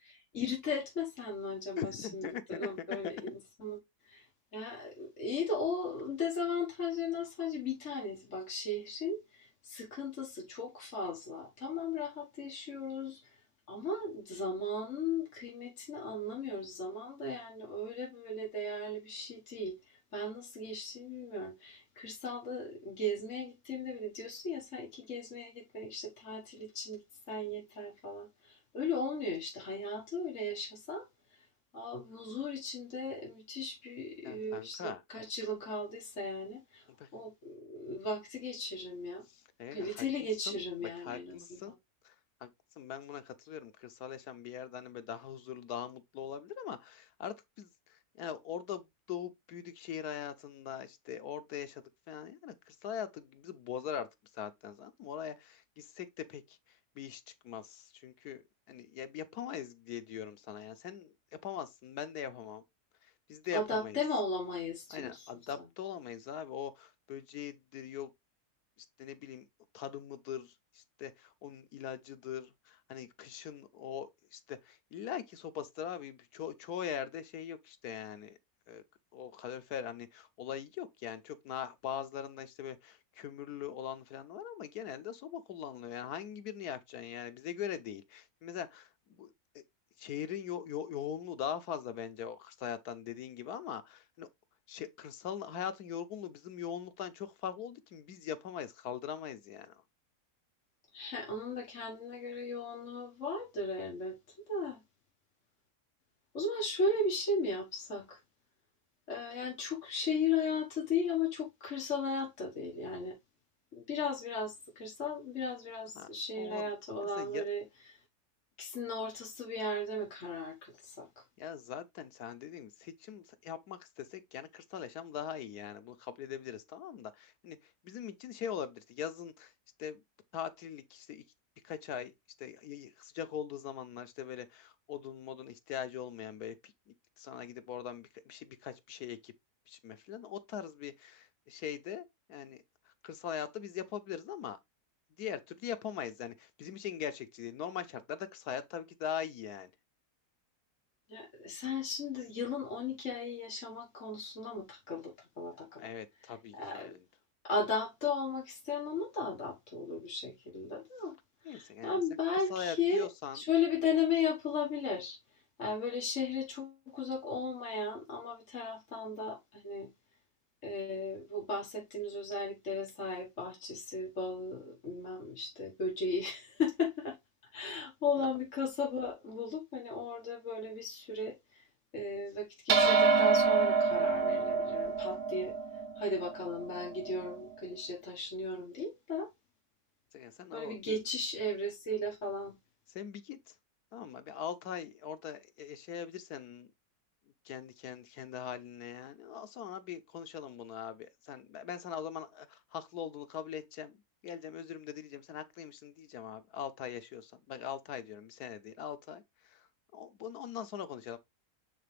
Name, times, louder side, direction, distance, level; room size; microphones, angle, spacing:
voice 1, 0.0-3.8 4.1-4.2 4.5-13.2 13.7-19.8 20.1-31.1 31.7-36.8 37.1-39.2 39.7-41.7 63.5-65.3 65.6-65.7 100.9-104.2 104.5-104.8 106.3-108.2 109.1-113.2 113.7-118.0 118.6-121.1 151.1-155.9 156.2-156.9 157.4-161.1 161.5-163.1 163.3-165.2 165.6-169.9 170.6-177.2 177.5-181.6 181.9-185.5 186.0-189.3 190.5-192.5, left 3 dB, 55° left, 1.8 m, -36 dB
voice 2, 1.8-2.7 3.0-3.1 34.2-35.0 37.0-37.1 39.6-40.1 40.5-40.6 41.0-41.7 42.0-42.1 42.4-42.5 42.8-47.7 48.2-54.1 54.3-56.6 57.0-58.4 58.7-61.1 61.4-62.6 63.3-64.0 64.9-68.1 69.0-69.5 69.7-70.5 71.0-78.4 78.7-78.8 79.1-88.9 89.2-89.6 90.0-94.3 94.7-99.7 116.0-116.1 116.4-116.6 117.0-117.4 121.4-127.6 127.8-129.5 129.8-130.0 130.3-131.2 131.6-132.1 132.4-136.7 137.2-139.3 139.7-142.6 143.0-144.6 145.2-149.7 155.8-157.0 161.4-161.9 162.5-163.4 178.2-178.3 190.1-191.0 192.9-193.4 193.9-196.7 197.5-204.0 204.2-209.2 209.5-209.6 209.9-211.2, left 9 dB, 80° left, 1.3 m, -41 dB
sound 1, 182.7-187.4, right 5 dB, 80° right, 1.7 m, -27 dB
8.5 x 3.9 x 3.3 m
omnidirectional pair, 1.6 m